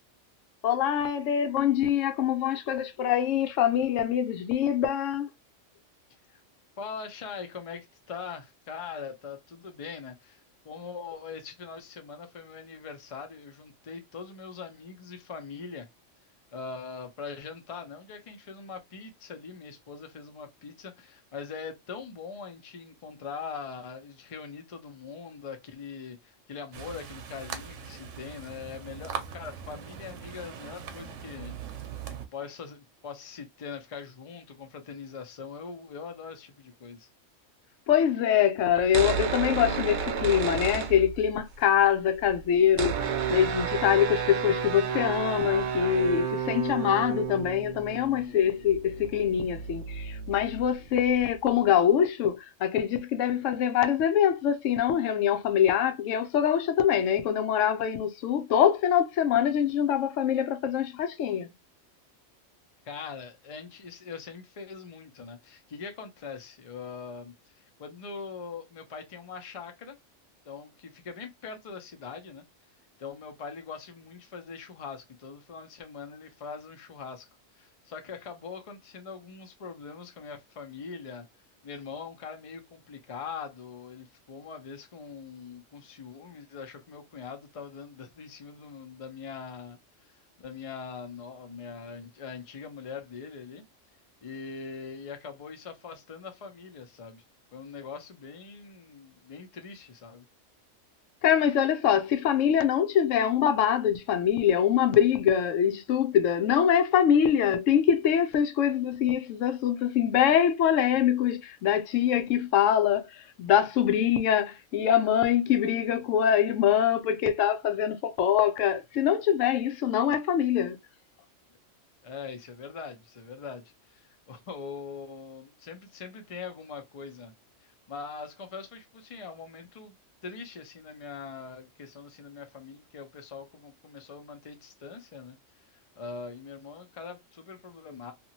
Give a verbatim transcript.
Olá, Eder, bom dia. Como vão as coisas por aí? Família, amigos, vida? Fala, Chay, como é que tu tá? Cara, tá tudo bem, né? Como esse final de semana foi meu aniversário, eu juntei todos os meus amigos e família ah, pra jantar, né? Um dia que a gente fez uma pizza ali, minha esposa fez uma pizza, mas é tão bom a gente encontrar, a gente reunir todo mundo, aquele, aquele amor, aquele carinho que se tem, né? É melhor, cara, família e amiga é a melhor coisa que, que possa, possa se ter, né? Ficar junto, confraternização, eu, eu adoro esse tipo de coisa. Pois é, cara, eu, eu também gosto desse clima, né? Aquele clima casa, caseiro, de de estar ali com as pessoas que você ama, que se sente amado também. Eu também amo esse, esse, esse climinha, assim. Mas você, como gaúcho, acredito que deve fazer vários eventos, assim, não? Reunião familiar, porque eu sou gaúcha também, né? E quando eu morava aí no sul, todo final de semana a gente juntava a família para fazer um churrasquinho. Cara, antes eu sempre fiz muito, né? O que que acontece? Eu, ah, quando meu pai tem uma chácara, então que fica bem perto da cidade, né? Então meu pai ele gosta muito de fazer churrasco. Então todo final de semana ele faz um churrasco. Só que acabou acontecendo alguns problemas com a minha família. Meu irmão é um cara meio complicado. Ele ficou uma vez com, com ciúmes, achou que meu cunhado estava dando, dando em cima do- da minha da minha, no- minha a antiga mulher dele ali. E, e acabou isso afastando a família, sabe? Foi um negócio bem, bem triste, sabe? Cara, mas olha só, se família não tiver um babado de família, uma briga estúpida, não é família. Tem que ter essas coisas assim, esses assuntos assim bem polêmicos da tia que fala da sobrinha e a mãe que briga com a irmã porque tá fazendo fofoca. Se não tiver isso, não é família. É, isso é verdade, isso é verdade. O- sempre, sempre tem alguma coisa. Mas confesso que foi tipo assim, é um momento triste assim na minha questão assim na minha família, porque o pessoal come- começou a manter distância, né? Ah, e meu irmão é um cara super problema-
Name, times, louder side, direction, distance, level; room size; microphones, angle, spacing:
voice 1, 0.6-5.3 37.9-43.0 43.3-61.5 101.2-120.8, left 9 dB, 85° left, 0.9 m, -24 dB
voice 2, 6.8-15.9 16.5-31.6 32.3-37.1 62.8-70.0 70.4-72.4 73.0-77.3 77.5-81.3 81.6-93.6 94.2-97.2 97.5-100.3 122.0-127.3 127.6-130.0 130.2-138.1, left 5 dB, 40° left, 0.5 m, -42 dB
sound 1, 26.7-32.3, right 7 dB, 80° right, 1.0 m, -40 dB
sound 2, 38.8-41.5 41.8-41.9 42.1-51.5, right 7 dB, 65° right, 0.5 m, -32 dB
2.8 x 2.5 x 2.7 m
omnidirectional pair, 1.3 m